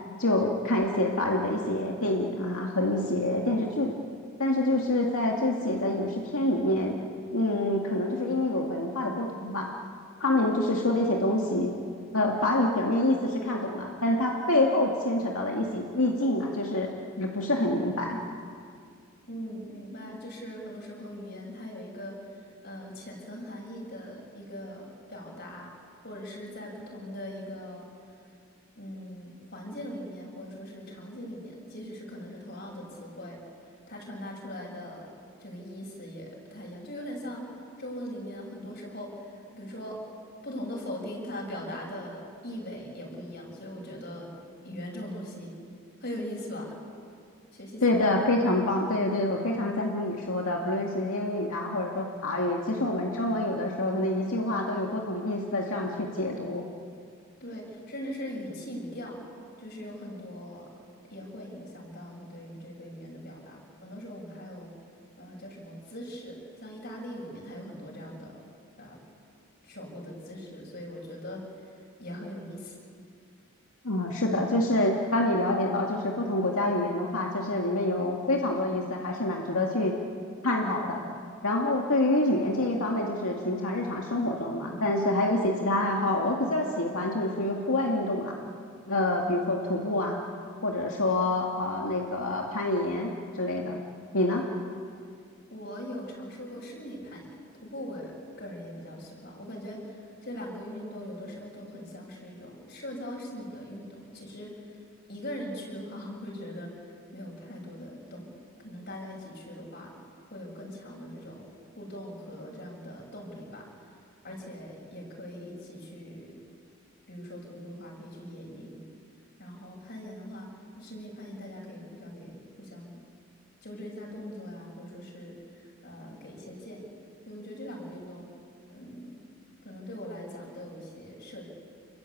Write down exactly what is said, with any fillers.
就看一些法语的一些电影啊和一些电视剧，但是就是在这些的影视片里面，嗯，可能就是因为有文化的不同吧，他们就是说的一些东西，呃，法语表面意思是看懂了，但是它背后牵扯到的一些意境啊，就是就是不是很明白。嗯，明白，就是很多时候语言它有一个呃浅层含义的一个表达，或者是在不同的一个嗯环境里面，或者说是场景里面，即使是可能是同样的词汇，它传达出来的这个意思也不太一样，就有点像中文里面很多时候，比如说不同的否定，它表达的意味也不一样，所以我觉得语言这种东西很有意思吧，学习起来。对的，非常棒。对对，我非常赞同你说的，不论是英语啊，或者说法语，其实我们中文有的时候可能一句话都有不同意思的这样去解读。对，甚至是语气语调，就是有很多也会影响到你对于这个语言的表达。很多时候我们还有呃叫什么姿势，像意大利里面它有很多这样的呃手部的姿势，所以我觉得也很有意思。嗯，是的，就是当你了解到就是不同国家语言的话，就是里面有非常多意思，还是蛮值得去探讨的。然后对于语言这一方面，就是平常日常生活中嘛，但是还有一些其他爱好，我比较喜欢就是属于户外运动啊，呃，比如说徒步啊，或者说呃那个攀岩之类的。你呢？我有尝试过室内攀岩，徒步我个人也比较喜欢。我感觉这两个运动有的时候都很像是一种社交性的运动。其实一个人去的话，会觉得没有太多的动力，可能大家一起去的话，会有更强的这种互动和这样的动力吧。而且也可以一起去，比如说徒步的话，可以去野营，然后攀岩的话，室内攀岩大家可以互相给互相纠正一下动作呀，或者说是呃给一些建议。所以我觉得这两个运动，嗯，可能对我来讲都有一些涉猎。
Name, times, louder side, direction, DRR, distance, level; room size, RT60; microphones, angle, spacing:
voice 1, 0.2-3.9 4.4-7.0 7.3-9.7 10.2-11.7 12.1-16.9 17.2-18.2 47.8-56.6 73.8-79.9 80.4-81.0 81.4-88.4 88.9-90.2 90.6-93.8 94.1-94.4, left 1 dB, 80° left, -1 dB, 2.2 m, -27 dB
voice 2, 19.3-22.1 22.6-25.7 26.0-27.9 28.7-33.4 33.9-35.1 35.4-40.0 40.4-44.3 44.6-45.5 46.0-46.8 47.5-48.1 57.4-59.2 59.6-60.7 61.1-64.7 65.2-68.3 68.8-69.0 69.6-71.4 72.0-72.8 95.5-97.3 97.6-103.9 104.1-104.7 105.1-108.3 108.6-109.9 110.3-111.5 111.8-113.6 114.2-116.3 117.1-118.8 119.4-120.5 120.8-123.0 123.6-126.8 127.3-128.2 128.7-129.2 129.6-131.4, equal, 50° left, -2 dB, 7.7 m, -41 dB
29.0 x 22.5 x 8.7 m, 2.3 s
head